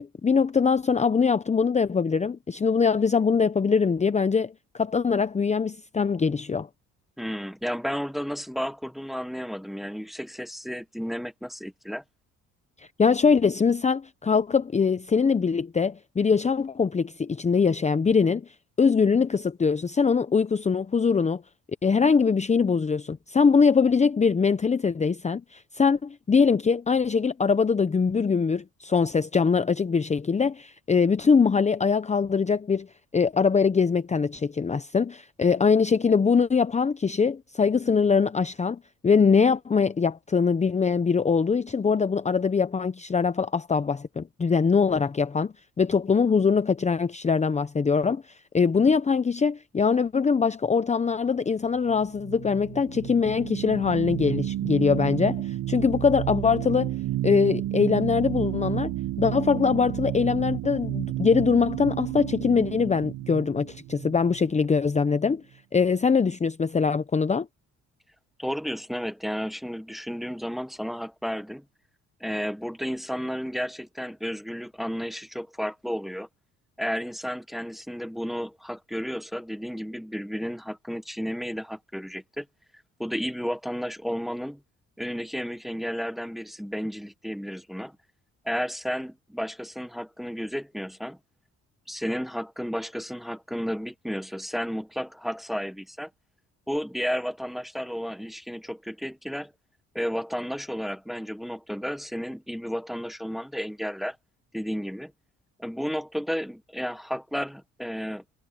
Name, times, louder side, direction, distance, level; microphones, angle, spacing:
voice 1, 0.0-6.7 12.8-18.5 18.8-21.4 21.8-32.9 33.1-57.0 57.2-65.4 65.7-67.5, left 5 dB, 25° left, 0.7 m, -23 dB
voice 2, 7.2-12.0 68.4-71.6 72.2-76.3 76.8-82.5 83.0-84.6 85.0-88.0 88.4-91.2 91.9-96.1 96.7-99.5 99.9-104.2 104.5-105.1 105.6-108.4, equal, ahead, 1.2 m, -32 dB
sound 1, 51.7-65.0, right 14 dB, 80° right, 1.0 m, -31 dB
cardioid pair, 90°, 30 cm